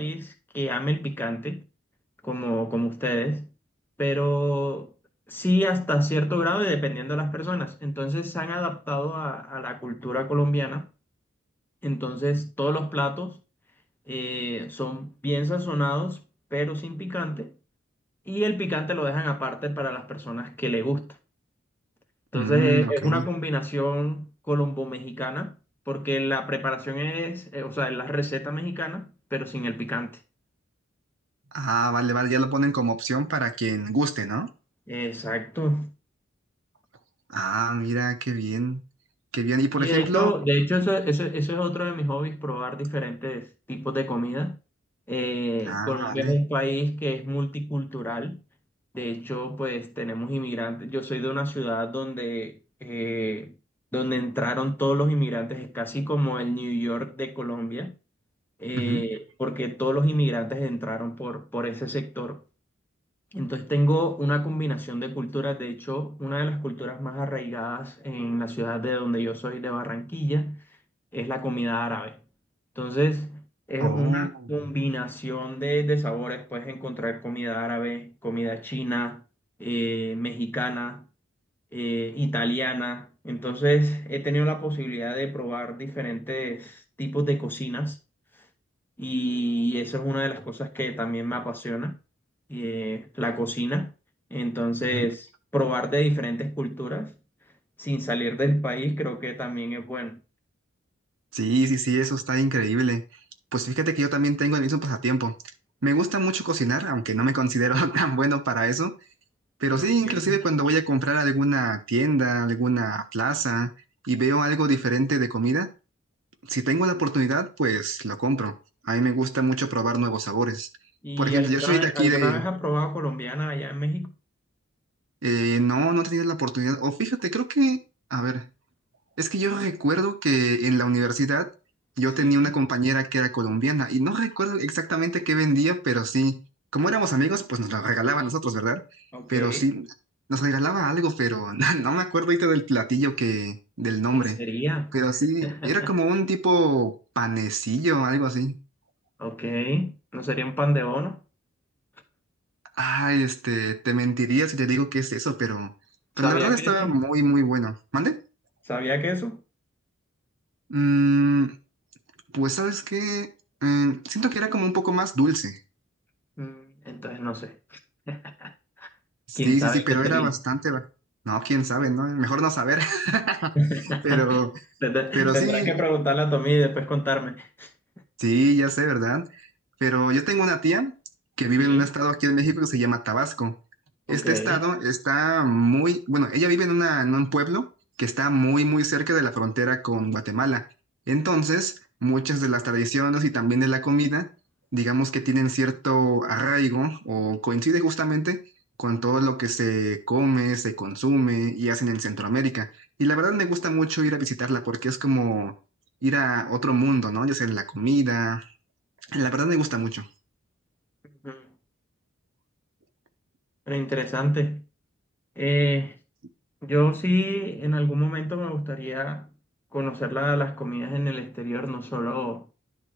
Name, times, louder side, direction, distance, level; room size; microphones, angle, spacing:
voice 1, 0.0-1.6 2.2-3.5 4.0-4.9 5.3-10.9 11.8-13.4 14.1-16.2 16.5-17.5 18.3-21.1 22.3-25.5 25.9-30.2 34.9-35.9 39.8-44.6 45.1-48.4 48.9-53.5 53.9-57.9 58.6-62.4 63.3-70.6 71.1-72.2 72.8-73.4 73.7-79.2 79.6-81.0 81.7-88.0 89.0-92.0 92.5-93.9 94.3-97.1 97.8-100.2 109.7-110.4 121.0-124.1 132.2-132.5 139.1-139.6 144.1-144.9 145.4-145.9 149.2-151.2 156.2-157.0 158.6-159.4 166.4-167.8 168.1-168.5 168.8-168.9 169.4-170.3 173.6-174.4 174.8-177.7 181.6-181.9 184.1-184.6 211.2-211.5 213.7-214.6 215.4-215.9 216.6-219.3 219.7-222.5, equal, 10° left, 0.8 m, -27 dB
voice 2, 22.3-23.3 31.5-34.5 37.3-38.8 39.3-40.3 45.7-46.4 58.7-59.1 73.8-74.6 94.9-95.1 101.3-103.0 103.5-105.3 105.8-108.9 109.6-113.7 114.0-115.7 116.5-118.6 118.8-120.7 121.2-122.4 125.2-127.8 128.1-128.5 129.2-131.5 132.0-136.4 136.7-138.8 139.3-139.9 140.3-144.4 144.9-148.6 152.8-155.7 156.2-158.2 160.7-161.5 162.3-163.3 163.6-165.6 169.3-170.8 171.3-173.5 173.9-174.5 175.1-175.7 178.2-179.3 179.8-180.9 181.4-183.5 184.1-187.6 188.0-190.6 191.1-191.8 192.0-194.2 194.7-198.4 198.8-202.7 203.0-205.5 206.0-208.4 209.1-210.0, right 3 dB, 75° right, 1.0 m, -24 dB
10.5 x 3.7 x 4.8 m
head